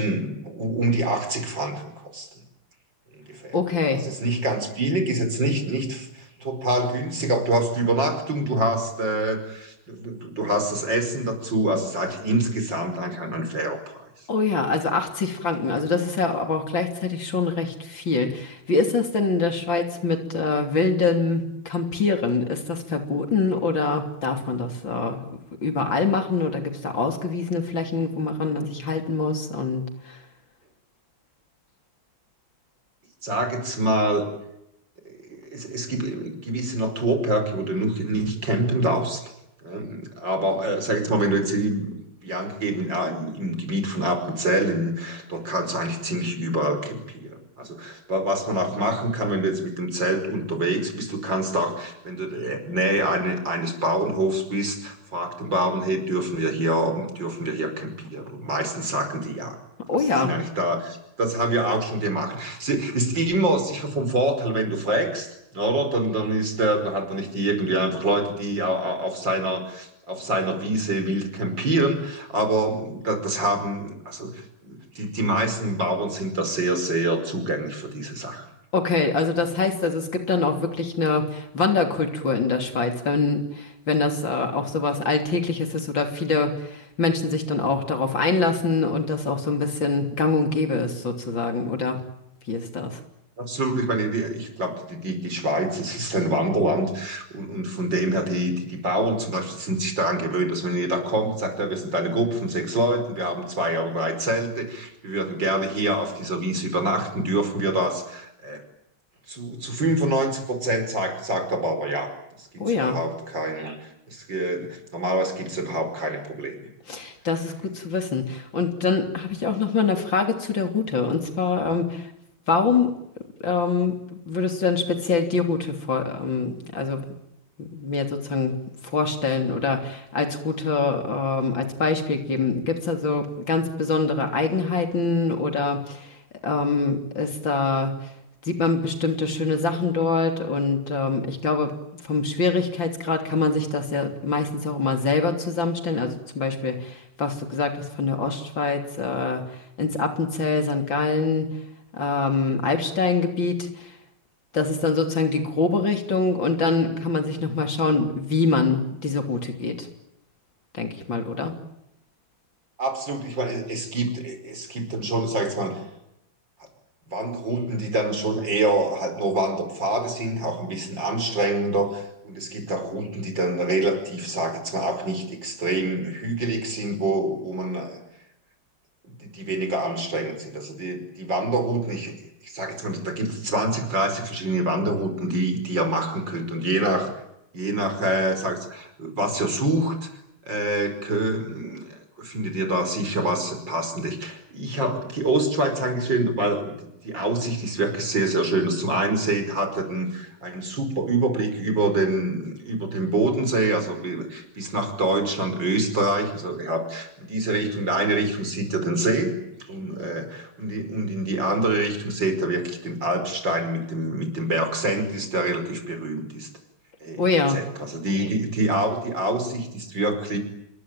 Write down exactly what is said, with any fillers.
um die achtzig Franken kosten. Ungefähr. Okay. Das ist nicht ganz billig, ist jetzt nicht, nicht total günstig, aber du hast die Übernachtung, du hast, äh, du, du hast das Essen dazu, also es ist eigentlich insgesamt eigentlich ein fairer Preis. Oh ja, also achtzig Franken, also das ist ja aber auch gleichzeitig schon recht viel. Wie ist das denn in der Schweiz mit äh, wildem Campieren? Ist das verboten oder darf man das äh, überall machen oder gibt es da ausgewiesene Flächen, woran man sich halten muss? Und ich sage jetzt mal, es, es gibt gewisse Naturparks, wo du nicht campen darfst, aber äh, sag jetzt mal, wenn du jetzt wie angegeben ja, im Gebiet von Appenzell, dort kannst du eigentlich ziemlich überall campieren. Also was man auch machen kann, wenn du jetzt mit dem Zelt unterwegs bist, du kannst auch, wenn du in der Nähe eine, eines Bauernhofs bist, frag den Bauern, hey, dürfen wir hier, dürfen wir hier campieren? Und meistens sagen die ja. Oh ja. Da, das haben wir auch schon gemacht. Es ist immer sicher vom Vorteil, wenn du fragst, oder? Dann, dann, ist der, dann hat er nicht irgendwie einfach Leute, die auf seiner, auf seiner Wiese wild campieren, aber das haben, also die, die meisten Bauern sind da sehr, sehr zugänglich für diese Sachen. Okay, also das heißt, also es gibt dann auch wirklich eine Wanderkultur in der Schweiz, wenn, wenn das äh, auch so was Alltägliches ist oder viele Menschen sich dann auch darauf einlassen und das auch so ein bisschen gang und gäbe ist sozusagen, oder wie ist das? Absolut, ich meine, ich glaube, die, die Schweiz es ist ein Wanderland und, und von dem her, die, die, die Bauern zum Beispiel sind sich daran gewöhnt, dass wenn jeder kommt, sagt er, wir sind eine Gruppe von sechs Leuten, wir haben zwei oder drei Zelte, wir würden gerne hier auf dieser Wiese übernachten, dürfen wir das? Äh, zu, zu fünfundneunzig Prozent sagt, sagt der Bauer ja, es gibt oh ja. überhaupt keine, es, äh, normalerweise gibt es überhaupt keine Probleme. Das ist gut zu wissen. Und dann habe ich auch noch mal eine Frage zu der Route, und zwar, ähm, warum ähm, würdest du dann speziell die Route vor, ähm, also mir sozusagen vorstellen oder als Route ähm, als Beispiel geben? Gibt es da so ganz besondere Eigenheiten oder ähm, ist da, sieht man bestimmte schöne Sachen dort? Und ähm, ich glaube, vom Schwierigkeitsgrad kann man sich das ja meistens auch immer selber zusammenstellen. Also zum Beispiel, was du gesagt hast, von der Ostschweiz äh, ins Appenzell, Sankt Gallen, Ähm, Alpsteingebiet, das ist dann sozusagen die grobe Richtung und dann kann man sich nochmal schauen, wie man diese Route geht, denke ich mal, oder? Absolut, ich meine, es gibt, es gibt dann schon, sag ich mal, Wanderrouten, die dann schon eher halt nur Wanderpfade sind, auch ein bisschen anstrengender, und es gibt auch Routen, die dann relativ, sag ich jetzt mal, auch nicht extrem hügelig sind, wo, wo man die weniger anstrengend sind. Also die, die Wanderrouten, ich, ich sage jetzt mal, da gibt es zwanzig, dreißig verschiedene Wanderrouten, die, die ihr machen könnt. Und je nach, je nach äh, sag's, was ihr sucht, äh, findet ihr da sicher was Passendes. Ich habe die Ostschweiz angesehen, weil die Aussicht ist wirklich sehr, sehr schön. Das zum einen seht, hat einen, einen super Überblick über den, über den Bodensee, also bis nach Deutschland, Österreich. Also ihr habt in diese Richtung, in eine Richtung seht ihr den See und, äh, und, in, und in die andere Richtung seht ihr wirklich den Alpstein mit dem, mit dem Berg Sentis, der relativ berühmt ist. Oh ja. Also die, die, die, die Aussicht ist wirklich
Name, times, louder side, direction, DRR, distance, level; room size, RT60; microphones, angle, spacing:
voice 1, 0.0-2.3 3.1-3.6 3.9-14.0 33.2-34.3 35.2-39.3 39.6-59.6 60.1-78.5 93.4-108.6 109.3-112.1 112.4-116.6 162.8-165.8 167.1-178.0 179.2-182.1 182.4-187.1 187.5-190.1 190.4-191.8 192.2-196.7 197.0-216.5 217.0-217.2 217.5-220.4, right 1 dB, 65° right, 7 dB, 6.0 m, -26 dB
voice 2, 3.5-4.0 14.3-25.3 25.6-30.2 59.9-60.3 78.7-92.0 92.5-93.0 112.6-113.0 116.9-122.1 122.5-122.9 123.4-127.0 127.6-128.6 128.8-136.2 136.4-138.1 138.5-151.6 151.9-153.9 154.5-159.9 160.8-161.6 217.2-217.6, left 4 dB, 70° left, 5 dB, 3.9 m, -24 dB
28.5 x 22.5 x 9.1 m, 0.82 s
omnidirectional pair, 2.2 m